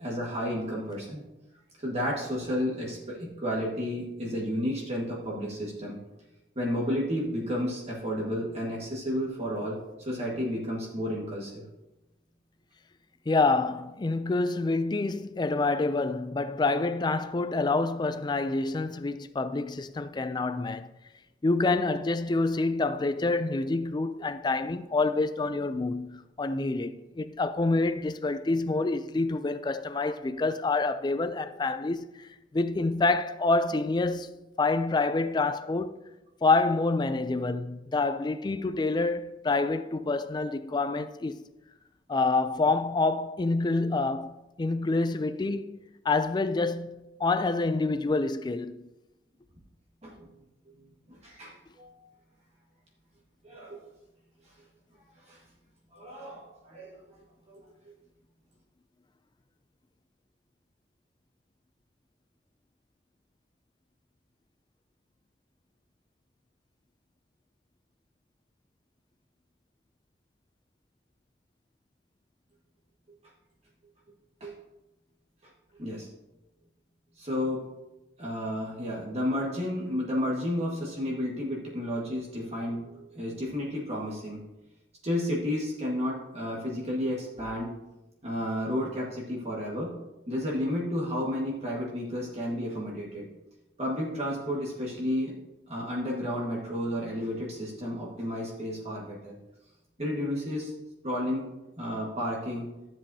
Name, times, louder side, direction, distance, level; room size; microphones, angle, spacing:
voice 1, 0.0-1.2 1.8-6.0 6.5-11.6 50.0-50.3 51.1-52.1 53.4-53.8 55.3-55.4 55.9-57.0 57.5-57.6 74.4-74.5 75.8-76.1 77.2-77.6 78.2-84.4 85.0-87.7 88.2-89.9 90.3-93.2 93.8-95.4 95.7-99.3 100.0-100.7 101.0-101.5 101.8-102.7, equal, 35° right, 1.7 m, -32 dB
voice 2, 13.3-20.9 21.4-36.0 36.4-41.4 42.1-45.8 46.1-48.9, left 3 dB, 25° left, 0.4 m, -27 dB
14.0 x 7.4 x 2.8 m
head